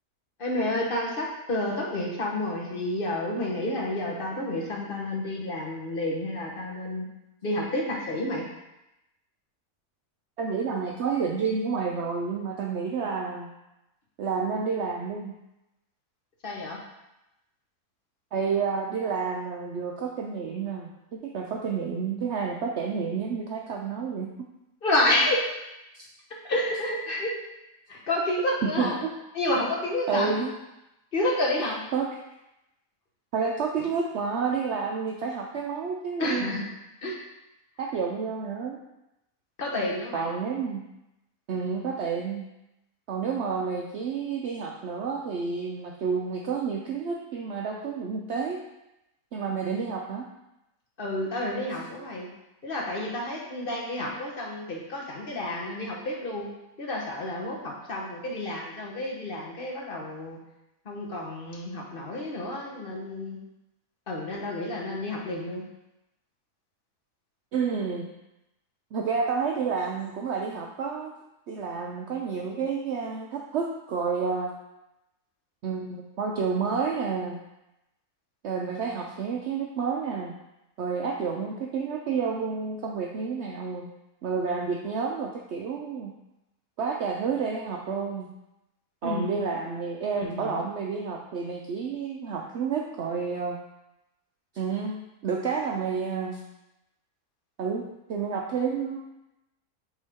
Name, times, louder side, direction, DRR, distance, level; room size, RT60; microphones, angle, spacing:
voice 1, 0.4-7.0 7.4-8.4 16.4-16.8 24.8-25.4 26.4-27.3 27.9-29.0 29.3-30.3 31.1-31.8 36.2-36.6 37.0-37.2 39.6-40.3 51.0-52.3 52.6-56.5 56.8-60.4 60.8-63.4 64.1-65.6 89.0-89.6 90.2-90.6, left 1 dB, 40° left, -2 dB, 1.2 m, -30 dB
voice 2, 10.4-13.5 14.2-15.4 18.3-24.3 25.9-26.1 28.6-29.1 30.1-30.5 31.9-32.1 33.3-36.6 37.8-38.8 40.1-40.8 41.5-42.4 43.1-48.6 49.3-50.2 67.5-68.1 68.9-71.1 71.5-74.5 75.6-77.4 78.4-80.3 80.8-83.9 84.2-86.1 86.8-88.3 89.0-93.6 94.5-95.0 95.2-96.4 97.6-99.0, right 5 dB, 65° right, 0 dB, 0.7 m, -30 dB
8.0 x 3.7 x 3.5 m, 0.92 s
omnidirectional pair, 1.6 m